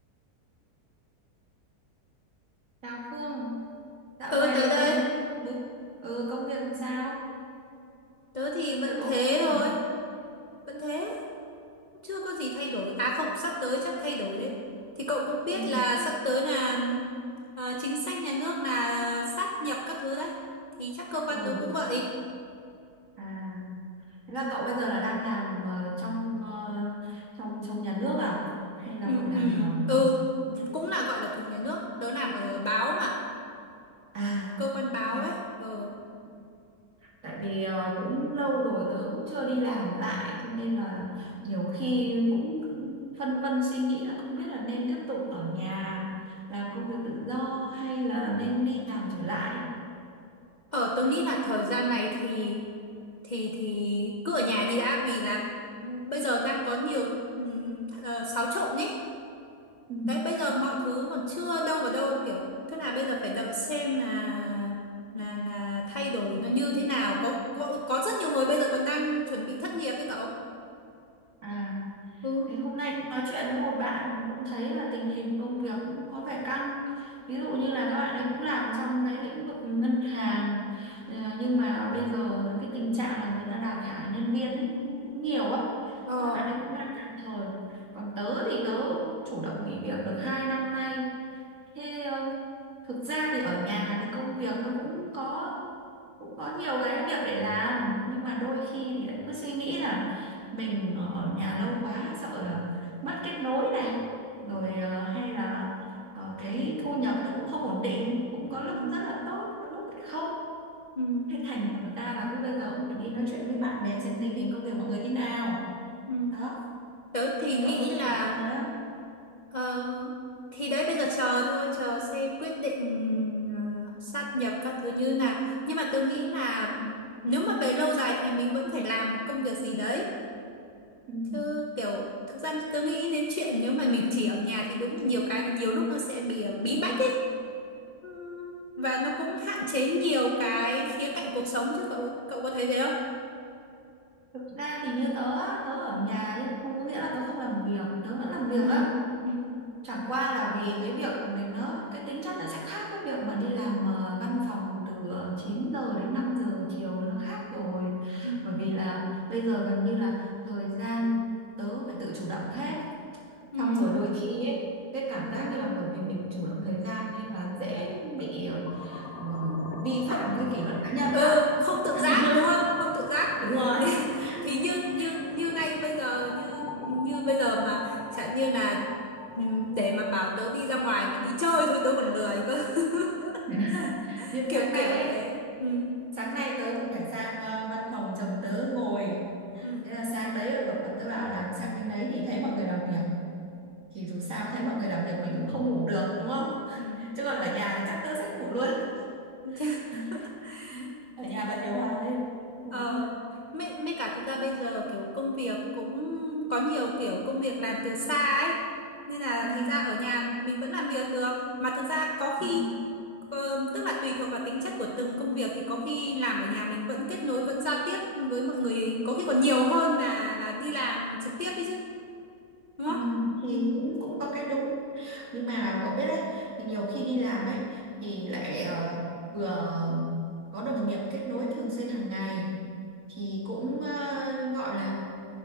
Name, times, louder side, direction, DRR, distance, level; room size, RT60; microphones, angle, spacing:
voice 1, 2.8-3.6 4.2-5.1 5.4-5.7 6.0-7.2 8.7-9.1 9.4-9.7 15.5-15.8 21.3-21.6 23.2-23.7 24.3-30.1 30.5-30.6 34.1-34.6 35.0-35.2 37.2-49.7 51.5-51.6 59.9-60.2 71.4-71.8 72.2-87.6 87.9-91.1 91.3-91.4 91.8-92.4 92.8-95.8 96.2-104.0 104.4-110.4 111.3-115.6 116.3-116.6 117.5-118.7 131.1-131.5 144.3-148.9 149.8-162.8 163.6-164.6 164.9-171.4 171.7-172.5 173.4-173.9 174.2-175.1 183.5-185.1 186.2-189.3 189.5-193.2 193.9-198.8 199.5-200.3 200.7-202.2 202.6-203.1 209.4-209.7 212.4-212.7 222.9-230.2 230.5-232.6 233.1-234.9, right 1 dB, 55° right, -4 dB, 2.0 m, -31 dB
voice 2, 4.3-5.0 8.3-9.8 10.7-11.2 12.0-14.6 15.0-17.0 17.6-20.3 20.8-22.1 24.4-24.5 29.0-30.2 30.5-33.2 34.6-36.0 50.7-52.7 53.2-55.4 55.8-58.9 60.1-64.8 65.1-70.3 72.2-72.5 86.1-86.5 108.7-109.0 111.0-111.3 116.1-116.4 117.1-118.4 119.5-120.1 120.5-130.1 131.3-137.2 138.0-143.0 148.6-148.9 149.2-149.4 158.2-158.5 163.5-163.9 170.1-170.2 171.1-173.4 173.8-178.8 179.4-183.4 183.8-183.9 184.2-185.9 189.6-189.9 196.8-197.1 199.4-200.9 201.3-201.7 202.7-203.1 203.5-208.6 209.1-212.7 213.3-221.8 222.8-223.0 223.5-223.8, equal, 40° left, -2 dB, 0.7 m, -29 dB
sound 1, 168.7-182.7, left 4 dB, 70° left, 1.2 m, -43 dB
11.0 x 10.0 x 3.5 m, 2.6 s
omnidirectional pair, 1.7 m